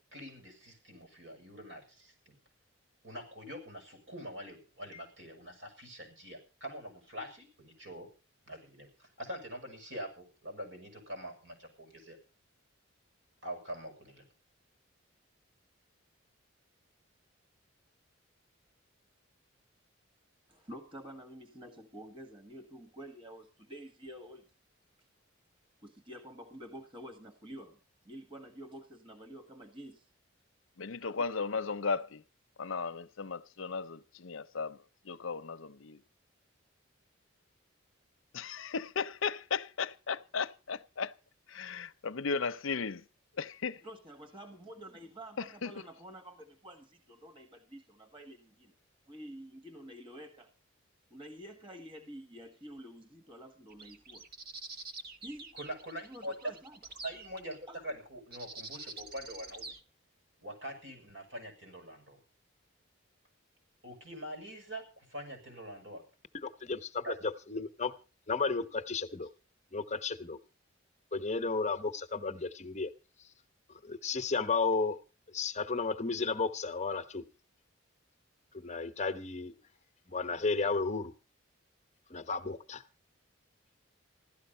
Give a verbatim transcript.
clean the system of your urinary system. Unakojoa, unasukuma wale wale bakteria, unasafisha njia kama unavoflash kwenye choo na vinginevyo. Asante, naomba niishie hapo. Labda Benito kama una cha kuongezea au kama uko nile. Dokta bana, mimi sina cha kuongeza. Niyo tu mkweli, I was today's year old kusikia kwamba kumbe boxer huwa zinafuliwa. Mimi nilikuwa najua boxer zinavaliwa kama jeans. Benito, kwanza unazo ngapi? Wana wamesema sio nazo chini ya saba. Sio kama unazo mbili. Na video na series. Tosha, kwa sababu moja unaivaa mpaka pale unapoona kwamba imekuwa nzito ndio unaibadilisha, unavaa ile nyingine. Wewe nyingine unailoweka. Unaiweka ili hadi iachie ule uzito alafu ndio unaifua. Hii kuna kuna hiyo moja na hii moja nataka niwakumbushe kwa upande wa wanaume. Wakati mnafanya tendo la ndoa, ukimaliza kufanya tendo la ndoa, Doctor James, kabla sijakufunga naomba nimekukatisha kidogo. Nimekukatisha kidogo. Kwenye eneo la boxer kabla hujakimbia. Sisi ambao hatuna matumizi na boxer wala chupi, tunahitaji bwana heri awe huru, tunavaa bokta.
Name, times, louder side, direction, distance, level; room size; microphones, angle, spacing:
voice 1, 0.1-2.4 3.0-8.1 8.5-12.2 13.4-14.2 55.5-56.3 57.0-57.6 57.8-59.7 60.4-62.2 63.8-66.0 67.0-67.1, equal, 65° right, 6.9 m, -44 dB
voice 2, 20.5-24.4 25.8-27.8 28.1-30.0 43.8-45.4 45.6-48.5 49.1-50.5 51.1-54.2 55.2-55.4 56.1-56.6 57.7-57.8, equal, 25° right, 1.6 m, -49 dB
voice 3, 30.8-32.2 32.6-36.0 38.3-41.1 41.5-43.0 43.3-43.8 45.4-45.9, left 5 dB, 70° left, 0.7 m, -36 dB
sound 1, 53.7-57.4 58.3-59.8, right 3 dB, 45° right, 1.4 m, -46 dB
voice 4, 66.3-67.9 68.3-69.3 69.7-70.4 71.1-72.9 73.7-75.0 75.3-77.2 78.5-79.5 80.1-81.1 82.1-82.8, left 4 dB, 35° left, 0.9 m, -33 dB
16.0 x 12.5 x 5.5 m
head